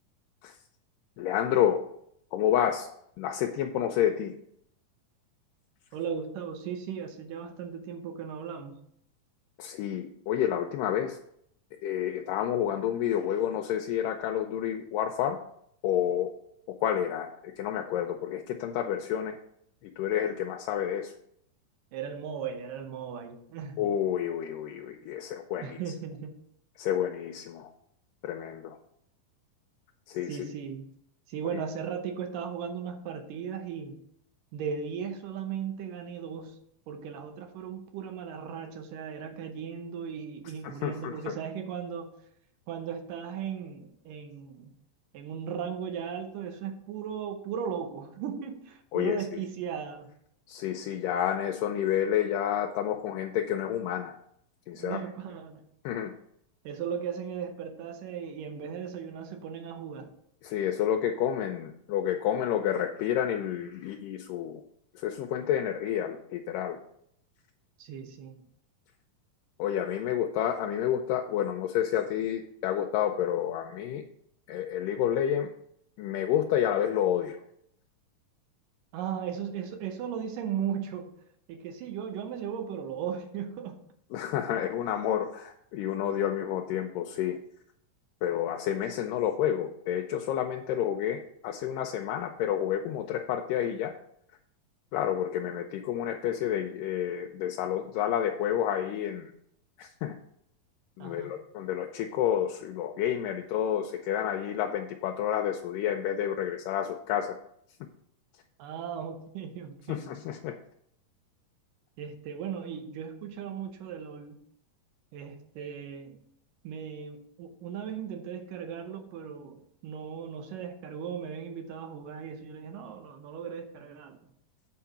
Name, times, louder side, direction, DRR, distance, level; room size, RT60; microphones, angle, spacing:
voice 1, 1.2-1.8 2.3-2.9 3.2-4.3 9.6-11.2 11.8-15.4 15.8-16.3 16.8-19.4 20.0-21.1 23.8-25.8 26.8-27.7 28.2-28.8 30.1-30.4 40.8-41.2 48.9-49.4 50.5-54.2 54.7-55.0 55.8-56.1 60.4-64.6 65.0-66.8 69.6-74.1 74.5-75.5 76.0-77.4 84.1-87.4 88.2-93.9 94.9-99.3 99.8-100.2 101.0-107.4 109.9-110.6, left 10 dB, 80° left, 3 dB, 2.1 m, -29 dB
voice 2, 5.9-8.8 21.9-23.9 25.6-26.3 30.3-30.9 31.3-34.0 34.5-36.6 36.9-42.1 42.7-44.7 45.1-50.1 54.8-55.6 56.6-60.1 67.8-68.4 78.9-81.1 81.5-83.8 101.0-101.4 108.6-110.1 112.0-114.4 115.1-116.2 116.6-124.2, right 7 dB, 75° right, 6 dB, 2.4 m, -37 dB
7.7 x 4.8 x 5.8 m, 0.70 s
omnidirectional pair, 4.0 m